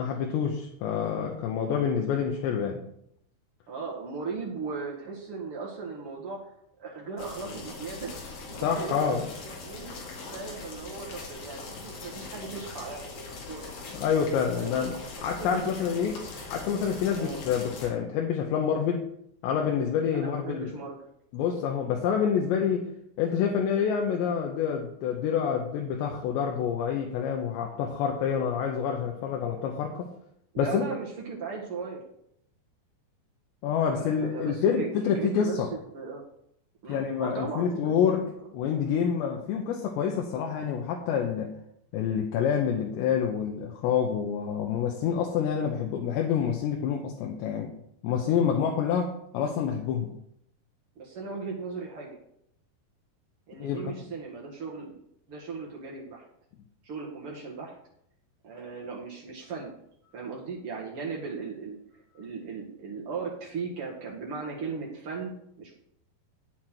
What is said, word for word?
ما حبيتهوش، فكان الموضوع بالنسبة لي مش حلو يعني. اه مريب، وتحس ان اصلا الموضوع غير اخلاقي بزياده. صح اه. فاهم اللي هو طب يعني مفيش حاجه تشفع يعني في الموضوع. ايوه فعلا. ده عكس، عارف مثلا ايه، عكس مثلا في ناس بت... بت... بتحبش افلام مارفل. انا بالنسبه لي انا ما بحبش مارفل. مارفل. بص اهو، بس انا بالنسبه لي، انت شايف ان هي ايه يا عم، ده ده ده ده دي بطخ وضرب واي كلام وابطال خارقه، ايه انا عايز صغير عشان اتفرج على ابطال خارقه. بس لا لا، لا. مش فكره عيل صغير. اه بس ال- بس الفيلم في الفكره فيه فكره بس قصه. في يعني مم. اه انفينيتي طبعا. وور واند جيم فيهم قصه كويسه الصراحه يعني، وحتى ال... الكلام اللي بيتقال والاخراج والممثلين اصلا يعني، انا بحب بحب الممثلين دي كلهم اصلا يعني، ممثلين المجموعه كلها انا اصلا بحبهم. بس انا وجهه نظري حاجه، ان ايه دي مش بقى؟ سينما، ده شغل، ده شغل تجاري بحت، شغل كوميرشال بحت. آه لا، مش مش فن. فاهم قصدي؟ يعني جانب ال ال ال ال ال الارت فيه ك ك- بمعنى كلمة فن، مش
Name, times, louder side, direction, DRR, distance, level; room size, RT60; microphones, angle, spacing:
voice 1, 0.0-2.8 8.6-9.3 14.0-16.2 16.5-19.1 19.4-20.8 21.3-22.9 23.2-30.1 30.6-30.9 33.6-35.7 36.9-38.2 38.5-41.5 41.9-47.7 48.0-50.1 53.6-53.9, left 7 dB, 90° left, 1 dB, 3.1 m, -27 dB
voice 2, 3.7-6.4 6.8-8.2 8.4-9.9 10.3-13.6 14.5-14.7 15.3-15.7 17.1-17.4 20.1-21.0 30.5-32.0 33.9-36.2 36.8-37.9 38.4-38.5 48.2-48.6 50.9-52.2 53.5-54.9 55.3-56.2 56.8-57.7 58.4-59.7 60.1-61.8 62.1-65.7, right 4 dB, 75° right, -2 dB, 1.3 m, -37 dB
sound 1, 7.2-17.9, left 3 dB, 60° left, 3.4 m, -41 dB
8.9 x 8.0 x 4.4 m, 0.72 s
omnidirectional pair, 5.0 m